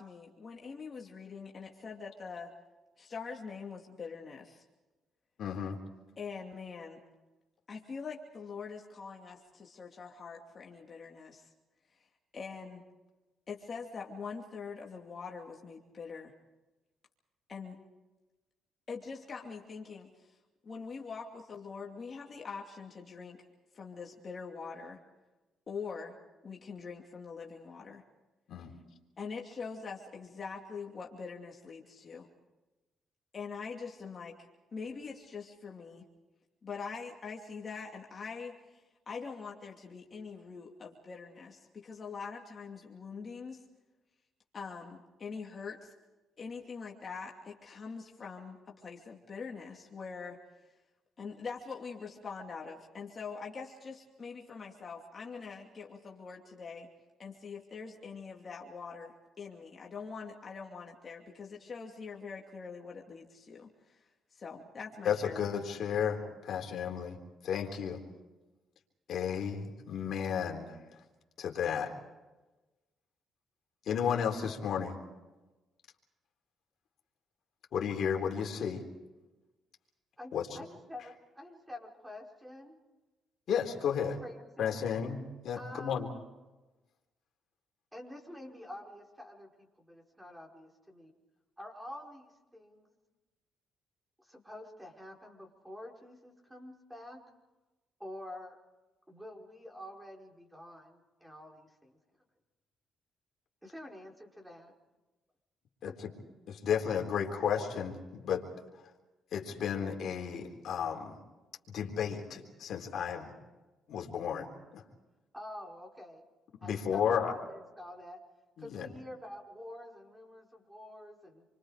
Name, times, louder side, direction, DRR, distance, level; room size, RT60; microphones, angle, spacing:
voice 1, 0.0-2.5 3.0-4.6 6.2-7.0 7.7-11.5 11.9-12.1 12.3-12.8 13.5-16.3 17.5-17.8 18.9-20.4 20.6-23.4 23.7-25.0 25.7-26.2 26.4-28.0 29.2-32.3 33.3-34.4 34.7-36.0 36.6-43.6 44.5-45.9 46.4-50.4 50.7-50.8 51.2-56.9 57.2-65.4, left 5 dB, 40° left, -1 dB, 2.8 m, -44 dB
voice 2, 5.4-5.8 28.5-28.7 65.0-67.2 67.4-68.0 69.1-70.8 71.4-71.9 73.9-75.0 77.7-78.8 80.3-80.5 83.5-84.2 84.6-86.1 105.8-106.1 106.5-108.5 109.3-111.1 111.7-113.3 113.9-114.5 114.7-114.8 116.6-117.3 118.6-118.9, left 7 dB, 70° left, 2 dB, 3.8 m, -33 dB
voice 3, 80.2-82.8 83.9-84.9 85.5-86.0 87.9-91.1 91.6-92.9 94.2-97.2 98.0-98.6 99.1-102.0 103.6-104.7 105.8-105.9 115.3-116.2 116.6-118.2 118.6-121.4, left 1 dB, 10° right, 0 dB, 5.0 m, -48 dB
28.5 x 24.5 x 5.0 m, 1.1 s
cardioid pair, 90°, 0 cm